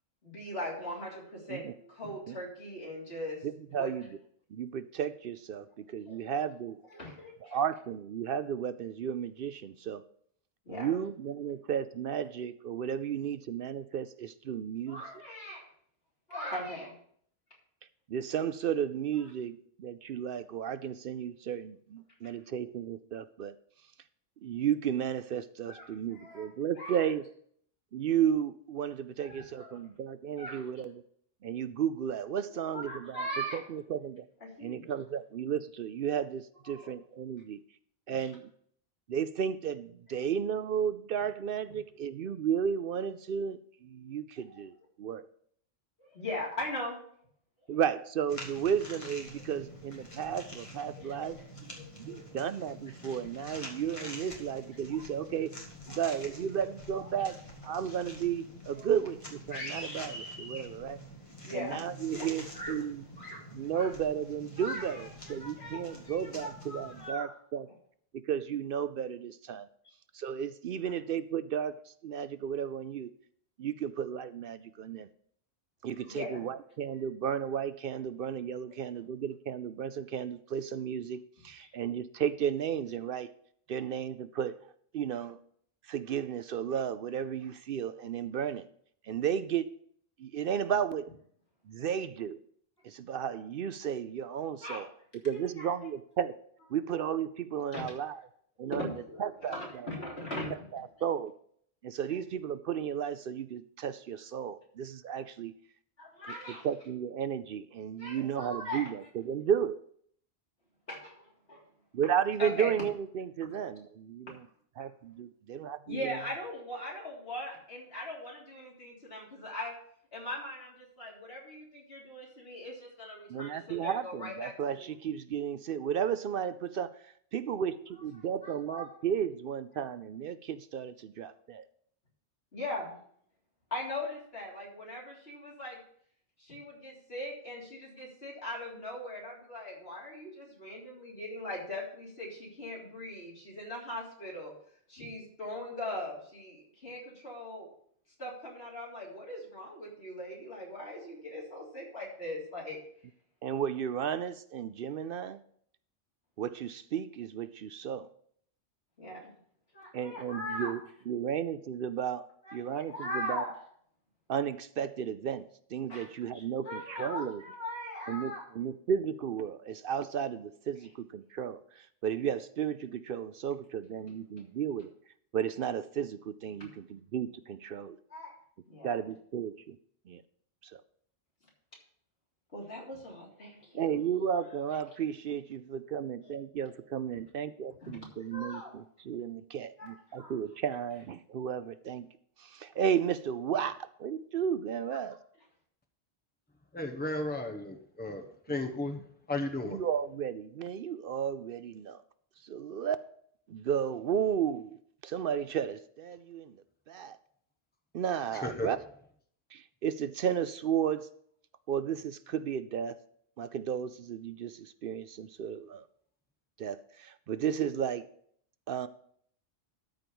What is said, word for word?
be like one hundred percent Mhm, cold mhm. turkey and just This is how what you do. You protect yourself because you have the, the arsenal, you have the weapons. You're a magician, so yeah. you manifest magic or whatever you need to manifest is through music. Okay. There's some sort of music that you like, or I can send you certain meditations and stuff, but you can manifest stuff through music. If, let's say you wanted to protect yourself from dark energy or whatever, and you Google that, what song is about protecting yourself from dark, and it comes up, and you listen to it, you have this different energy. And they think that they know dark magic. If you really wanted to, you could just work. Yeah, I know. Right. So the wisdom is because in the past or past lives, you've done that before. Now you're in this life because you say, okay, God, if you let me go back, I'm going to be a good witch this time, not a bad witch or whatever, right? Yeah. And now you're here to know better than do better. So you can't go back to that dark stuff because you know better this time. So it's even if they put dark magic or whatever on you, you can put light magic on them. You could take a white candle, burn a white candle, burn a yellow candle, go get a candle, burn some candles, play some music, and just take their names and write their names and put, you know, forgiveness or love, whatever you feel, and then burn it. And they get, it ain't about what they do. It's about how you save your own soul. Because this is only a test. We put all these people in our lives in order to test our, test our souls. And so these people are put in your life so you can test your soul. This is actually protecting your energy, and you know how to do that. So then do it without even okay. doing anything to them. You don't have to do. They don't have to. Yeah, I don't want. I don't want, and I don't want to do anything to them because I, in my mind, I'm just like, whatever you think you're doing to me, it's just gonna return. And that's what happens. Right that's why she keeps getting sick. Whatever somebody puts out, people wish death on my kids one time, and their kids started to drop dead. Yeah, I noticed that. Like whenever she was like. She would get sick, and she just gets sick out of nowhere, and I'd be like, why are you just randomly getting, like, deathly sick? She can't breathe. She's in the hospital. She's throwing up. She can't control stuff coming out of her. I'm like, what is wrong with you, lady? Like, why is you getting so sick like this? Like, and with Uranus and Gemini, what you speak is what you sow. Yeah. And, and your, Uranus is about, Uranus is about unexpected events, things that you have no control over in this, in this physical world. It's outside of the physical control. But if you have spiritual control and soul control, then you can deal with it. But it's not a physical thing you can do to control it. It's yeah. got to be spiritual. Yeah. So. Well, that was all. Thank you. Hey, you're welcome. I appreciate you for coming. Thank y'all for coming in. Thank y'all for the donation too, and the cat. I feel a chime, whoever. Thank you. Hey, Mister Wop, what you do, Grand Rise? Hey, Grand Rise, uh, King Cooley, how you doing? You already, man, you already know. So let's go. Woo! Somebody try to stab you in the back. Nah, right? It's the Ten of Swords, or this is could be a death. My condolences if you just experienced some sort of uh, death. But this is like, um,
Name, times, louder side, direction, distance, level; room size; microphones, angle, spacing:
voice 1, 0.2-3.4 3.8-3.9 6.1-6.3 6.9-7.6 10.7-11.0 14.9-15.7 16.3-16.9 22.2-22.3 25.7-26.5 26.8-27.1 29.2-29.8 30.4-30.7 32.7-33.7 34.4-34.8 36.6-36.9 38.1-38.3 40.1-40.2 44.5-44.6 46.0-47.0 50.3-50.4 50.9-52.4 53.5-53.6 54.0-54.1 54.9-55.3 55.9-56.0 56.9-57.4 58.8-58.9 59.5-60.7 61.4-61.8 62.1-62.3 62.5-62.8 63.2-63.5 63.7-63.9 64.6-67.3 70.8-70.9 76.0-76.5 78.9-79.0 81.6-81.7 94.6-94.9 95.3-95.9 97.7-97.9 98.6-100.7 102.1-102.2 106.0-106.7 108.0-108.9 110.9-111.6 112.4-112.7 115.9-119.7 120.1-124.9 128.4-128.9 132.5-133.0 133.7-135.8 136.4-144.5 144.9-147.7 148.2-152.8 159.0-159.4 159.7-160.7 162.4-163.6 165.9-168.4 174.4-174.5 178.1-178.4 178.7-179.0 182.5-183.9 184.7-184.8 186.2-186.4 187.8-188.8 189.8-190.4, left 1 dB, 75° left, 3.7 m, -40 dB
voice 2, 3.4-4.1 4.5-6.8 7.5-10.0 10.7-15.0 18.1-23.6 24.4-27.2 27.9-31.0 31.4-33.2 33.5-34.2 34.6-37.6 38.1-38.5 39.1-45.3 47.7-51.4 51.9-55.6 55.9-57.3 57.6-61.0 61.5-63.0 63.5-67.7 68.1-69.7 70.1-73.1 73.6-75.1 75.8-83.3 83.7-84.6 84.9-85.4 85.9-88.7 89.0-89.7 90.2-91.1 91.7-92.4 92.8-94.9 95.2-96.3 96.7-98.2 98.6-98.8 99.2-99.5 100.7-101.3 101.8-105.6 106.6-109.8 111.9-114.4 114.8-116.1 123.3-127.0 127.3-131.6 153.4-155.4 156.4-158.1 159.9-160.8 161.1-163.4 164.3-167.4 168.1-174.9 175.3-178.0 178.8-179.8 180.1-180.2 180.7-180.8 183.7-192.1 192.4-195.2 199.6-202.0 202.4-203.0 203.5-204.8 205.0-206.6 206.9-207.2 207.9-208.8 209.5-211.1 211.7-213.0 213.4-215.8 216.6-218.1 218.7-218.9, right 8 dB, 65° right, 0.7 m, -33 dB
sound 1, 48.3-67.1, equal, 30° left, 2.1 m, -47 dB
voice 3, 196.7-198.2 198.5-199.0 199.3-199.8 208.4-208.7, left 2 dB, 10° left, 1.0 m, -34 dB
13.0 x 4.6 x 6.9 m
omnidirectional pair, 1.1 m